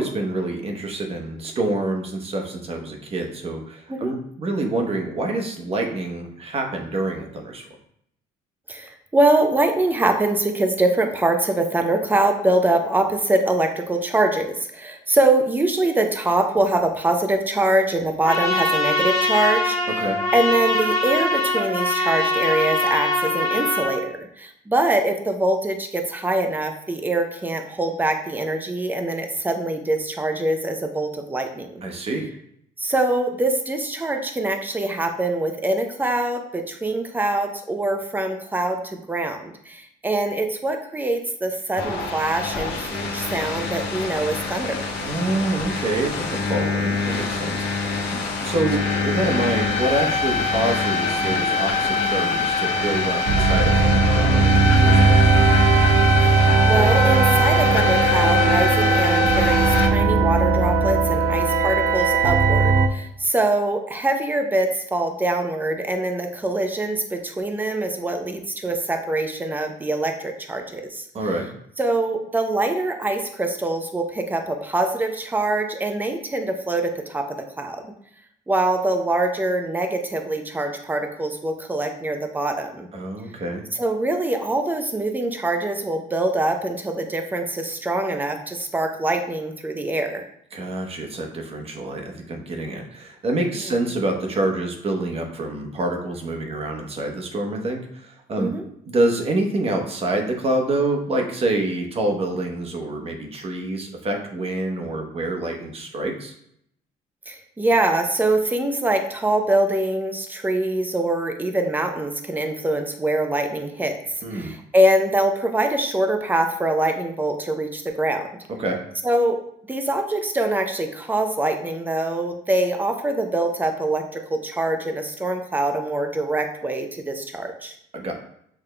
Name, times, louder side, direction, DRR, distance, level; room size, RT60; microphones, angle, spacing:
voice 1, 0.0-7.7 20.0-20.2 31.8-32.3 45.0-55.2 71.1-71.5 82.9-83.6 90.5-98.5 98.8-106.3 114.2-114.5 118.6-118.8 127.9-128.1, right 2 dB, 35° right, 3 dB, 0.9 m, -26 dB
voice 2, 8.7-19.8 20.3-31.8 32.8-44.9 56.2-56.3 56.6-71.0 71.8-77.8 78.5-82.9 83.7-90.2 98.4-98.6 107.3-114.0 114.3-118.3 119.0-119.4 119.7-127.8, right 2 dB, 10° right, 5 dB, 0.6 m, -23 dB
Trumpet, 18.2-24.0, left 1 dB, 15° left, 1.4 m, -22 dB
sound 1, 41.8-59.9, left 3 dB, 75° left, 1.2 m, -23 dB
sound 2, 53.3-62.9, right 4 dB, 65° right, 0.6 m, -18 dB
6.8 x 3.5 x 2.2 m, 0.71 s
cardioid pair, 110°, 17 cm